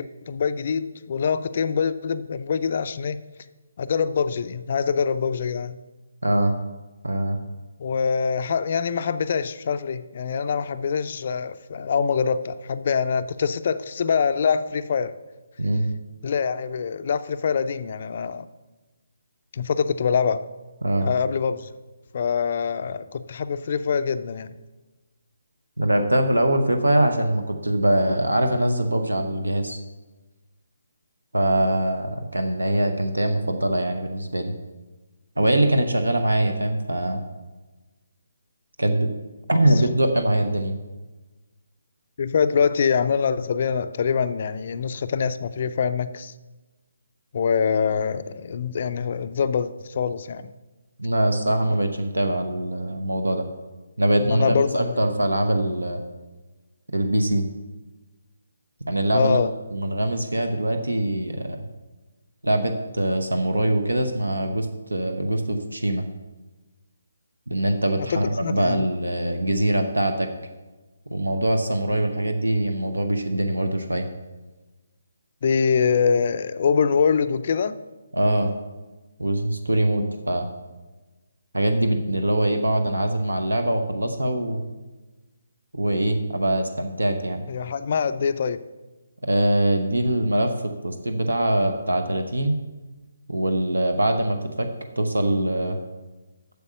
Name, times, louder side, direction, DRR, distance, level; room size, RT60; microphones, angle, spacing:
voice 1, 0.0-3.2 3.8-5.8 7.8-15.1 16.2-18.5 19.5-20.4 21.0-21.7 22.1-24.5 42.2-46.3 47.3-50.5 54.2-55.0 59.1-59.5 68.0-68.8 75.4-77.8 87.5-88.6, left 6 dB, 40° left, 12 dB, 0.4 m, -24 dB
voice 2, 6.2-6.5 7.0-7.4 15.6-15.9 20.8-21.1 25.8-29.8 31.3-34.5 35.4-37.2 38.8-39.1 39.5-40.8 51.0-53.5 54.0-56.0 56.9-57.4 58.9-59.4 59.7-61.6 62.4-66.0 67.5-70.3 71.1-74.1 78.1-78.5 79.2-80.5 81.5-84.6 85.7-87.4 89.2-90.5 90.8-92.6 93.3-94.7 95.0-95.8, right 1 dB, 75° right, 6 dB, 0.9 m, -23 dB
8.1 x 6.8 x 6.6 m, 1.2 s
figure-of-eight pair, 140°, 0 cm